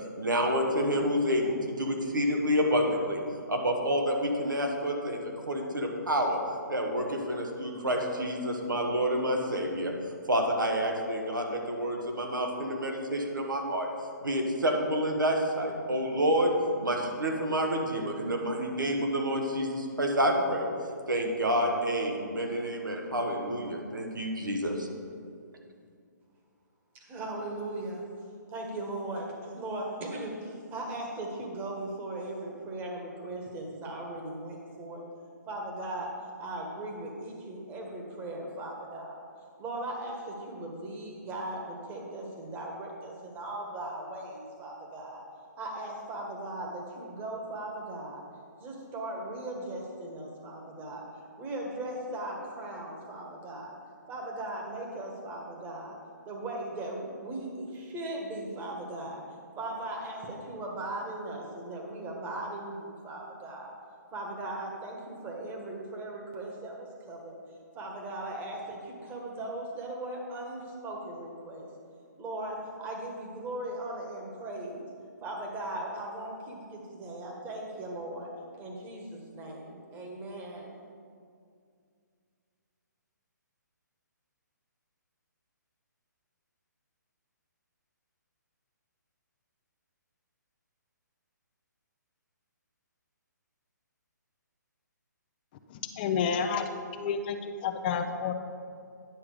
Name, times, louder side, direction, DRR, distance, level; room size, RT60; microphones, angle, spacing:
voice 1, 0.2-3.2 3.5-5.2 5.5-6.4 6.7-9.9 10.3-13.9 14.2-16.5 16.8-20.7 21.1-24.9, equal, 85° right, 1 dB, 1.5 m, -28 dB
voice 2, 26.9-28.0 28.5-35.0 35.5-36.1 36.4-39.2 39.6-45.2 45.6-48.2 48.6-51.1 51.4-53.8 54.1-55.9 56.2-59.2 59.5-63.7 64.1-67.4 67.7-71.7 72.2-74.9 75.2-78.3 78.6-80.8, right 1 dB, 20° right, 0 dB, 1.4 m, -38 dB
voice 3, 95.7-97.4 97.6-98.3, left 6 dB, 30° left, 7 dB, 0.5 m, -30 dB
10.0 x 5.7 x 5.1 m, 2.3 s
figure-of-eight pair, 140°, 10 cm